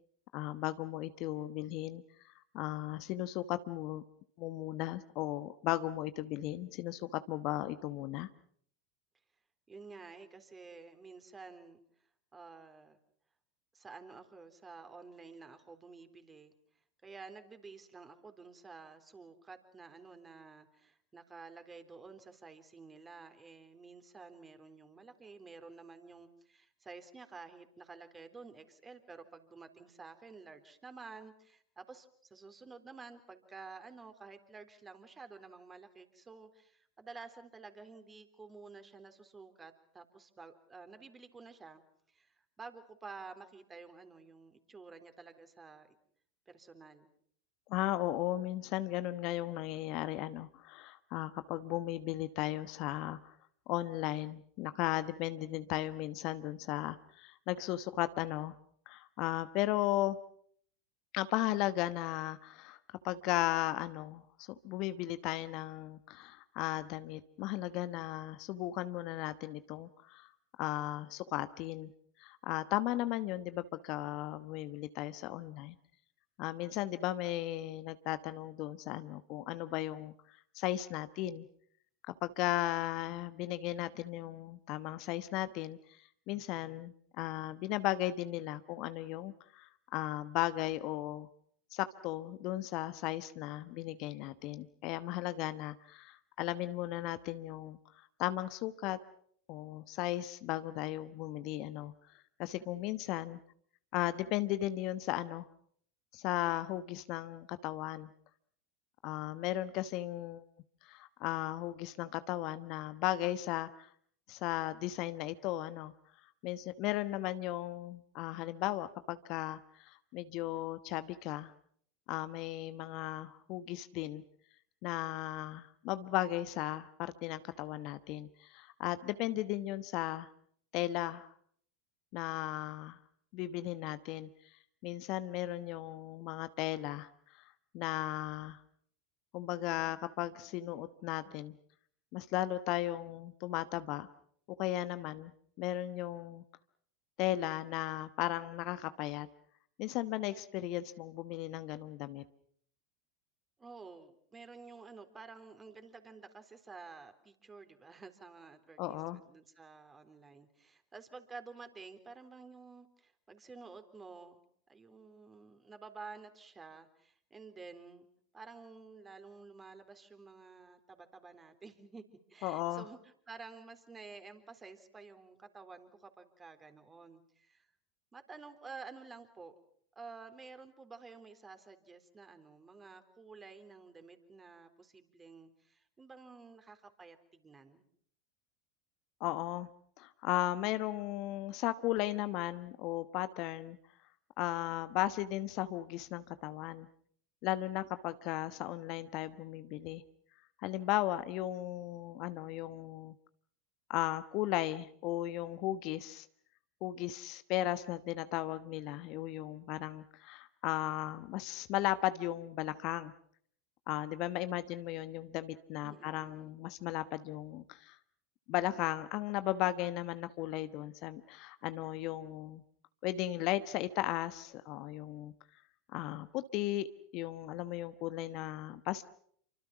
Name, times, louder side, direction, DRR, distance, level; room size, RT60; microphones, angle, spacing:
voice 1, 0.3-4.0 4.4-8.3 47.7-53.3 53.7-58.5 58.9-60.2 61.1-62.8 63.0-70.3 70.6-71.9 72.2-75.8 76.4-81.5 82.2-91.3 91.7-97.8 98.2-99.0 99.5-101.9 102.4-103.4 103.9-105.5 106.1-108.1 109.0-110.4 110.8-113.9 114.3-115.9 116.4-121.5 122.1-124.2 124.8-130.3 130.7-131.3 132.1-133.0 133.3-134.6 134.8-137.1 137.3-137.4 137.7-138.6 139.3-141.6 142.1-144.1 144.6-146.4 147.2-149.3 149.8-152.2 158.8-159.2 172.4-172.8 189.2-189.7 190.0-193.8 194.4-196.9 197.4-200.0 200.6-203.1 203.9-206.3 206.8-213.1 213.9-218.0 218.5-222.6 223.0-225.3 225.9-226.9 227.1-229.0, left 15 dB, 50° left, 12 dB, 1.1 m, -36 dB
voice 2, 9.7-11.8 12.3-13.0 13.7-16.6 17.0-41.8 42.1-46.0 46.5-47.1 150.5-150.6 153.6-164.4 164.7-168.1 168.3-177.7 178.1-179.5 180.0-187.8 215.8-216.5, right 4 dB, 20° right, 8 dB, 3.7 m, -52 dB
29.0 x 25.0 x 6.0 m, 0.62 s
figure-of-eight pair, 85°, 0 cm